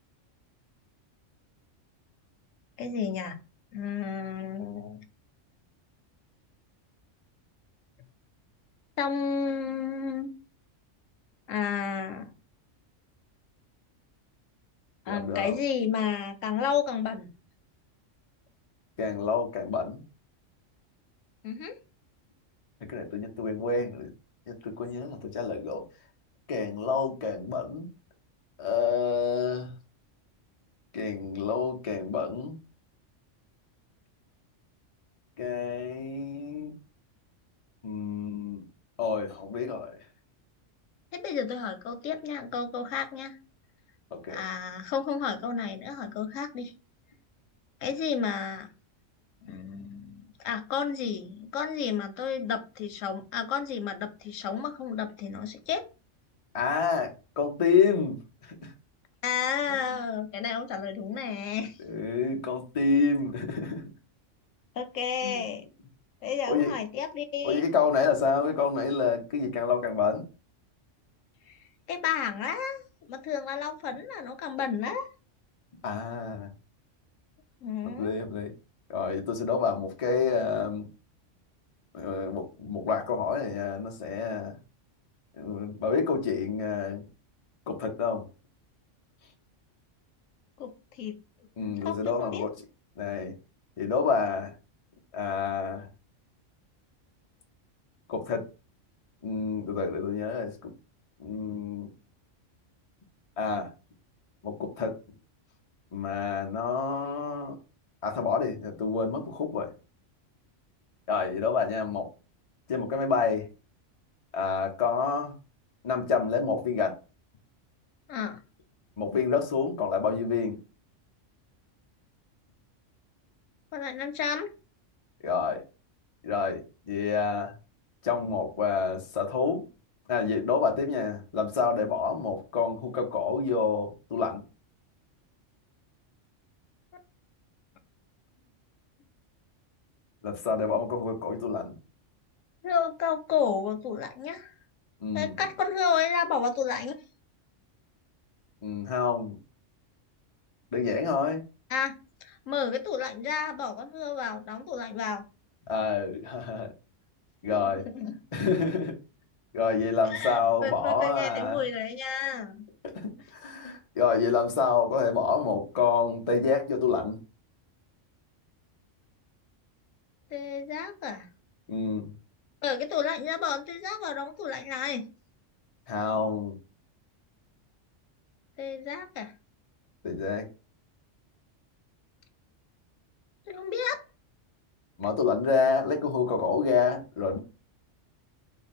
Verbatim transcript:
Cái gì nhỉ? Ừm, Trong à, à, Được cái được. gì mà càng lâu càng bẩn? Càng lâu càng bẩn. Ừ hứ. Cái này tự nhiên tôi quen quen rồi. Nhưng tôi có nhớ là tôi trả lời rồi. Càng lâu càng bẩn. Ờ, càng lâu càng bẩn. Cái Ừm, ôi không biết rồi. Thế bây giờ tôi hỏi câu tiếp nha, câu câu khác nha. Ok. À không, không hỏi câu này nữa, hỏi câu khác đi. Cái gì mà ừm, à con gì, con gì mà tôi đập thì sống, à con gì mà đập thì sống mà không đập thì nó sẽ chết. À, con tim. À cái này ông trả lời đúng nè. Ừ, con tim. Ok, bây giờ Ủa ông hỏi gì? tiếp đi. Ủa vậy cái câu nãy là sao? Cái câu nãy là cái gì càng lâu càng bẩn? Cái bảng á, mà thường là lau phấn là nó càng bẩn á. À, hợp lý, Ừ. hợp lý. Rồi tôi sẽ đố vào một cái ờ, ờ, một một loạt câu hỏi này nha. Nó sẽ ờ, bà biết câu chuyện ờ, cục thịt không? Cục thịt. Ừ, tôi Không, sẽ tôi đố bà không một biết. câu chuyện này. Thì đố bà à, cục thịt. Ừ, từ từ để tôi nhớ là cục, ừ, à một cục thịt mà nó, à thôi bỏ đi, tôi quên mất một khúc rồi. Rồi vậy đó bà nha. Một trên một cái máy bay à, có năm trăm lẻ một viên gạch. À, Một viên rớt xuống còn lại bao nhiêu viên? còn lại năm trăm. Rồi, rồi vậy à, trong một à, sở thú, à vậy đố bà tiếp nha. Làm sao để bỏ một con hươu cao cổ vô tủ lạnh? Làm sao để bỏ một con hươu cao cổ vô tủ lạnh? Hươu cao cổ vào tủ lạnh nhá. Ừ, Thế cắt con hươu ấy ra bỏ vào tủ lạnh. ừ không, đơn giản thôi. À, mở cái tủ lạnh ra, bỏ con hươu vào, đóng tủ lạnh vào. Ờ, rồi. Rồi vậy làm sao Tôi, tôi, bỏ tôi nghe thấy à, mùi đấy nha. rồi vậy làm sao có thể bỏ một con tê giác vô tủ lạnh? Tê giác à? Ừ, Mở cái tủ lạnh ra, bỏ tê giác vào, đóng tủ lạnh lại. không, Tê giác à? tê giác. Tôi không biết. Mở tủ lạnh ra lấy con hươu cao cổ ra rồi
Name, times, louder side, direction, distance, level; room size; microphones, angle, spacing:
voice 1, 2.8-3.4 3.7-5.0 9.0-10.3 11.5-12.3 15.1-17.3 21.4-21.7 41.1-43.4 44.3-46.7 47.8-48.7 49.4-55.9 59.2-61.8 64.8-65.6 66.2-67.7 71.5-71.6 71.9-75.1 77.6-78.2 79.5-79.6 90.6-90.7 91.0-91.1 91.6-92.5 118.1-118.4 123.7-124.5 142.6-144.5 145.1-147.0 151.7-151.9 152.2-155.2 157.7-158.2 160.1-162.6 170.3-171.3 172.6-175.1 178.6-179.3 183.5-184.0, left 7 dB, 90° left, 1.0 m, -31 dB
voice 2, 15.1-15.6 19.0-20.0 22.9-24.1 24.5-25.8 26.5-27.9 28.6-29.7 30.9-32.6 35.4-36.7 37.8-38.6 39.0-40.0 44.1-44.4 56.5-58.7 59.9-60.0 61.8-63.8 65.2-65.4 66.5-66.8 67.4-70.2 75.8-76.5 77.8-78.5 78.9-80.9 81.9-84.6 85.4-87.0 87.7-88.2 91.6-92.5 93.0-93.3 93.8-94.5 95.1-95.9 98.1-98.5 99.2-100.7 101.2-101.9 103.4-103.7 104.4-105.0 105.9-107.6 108.0-109.7 111.1-112.1 112.7-113.5 114.3-115.4 115.8-117.0 119.0-120.6 125.2-125.6 126.2-127.6 128.0-129.7 130.1-134.4 140.2-141.8 145.0-145.4 148.6-149.4 150.7-151.4 155.7-156.7 157.4-157.8 158.3-159.0 159.5-161.6 162.8-167.2 171.7-172.1 175.9-176.6 180.0-180.4 185.0-187.4, left 5 dB, 35° left, 0.6 m, -28 dB
3.6 x 2.2 x 4.2 m
omnidirectional pair, 1.3 m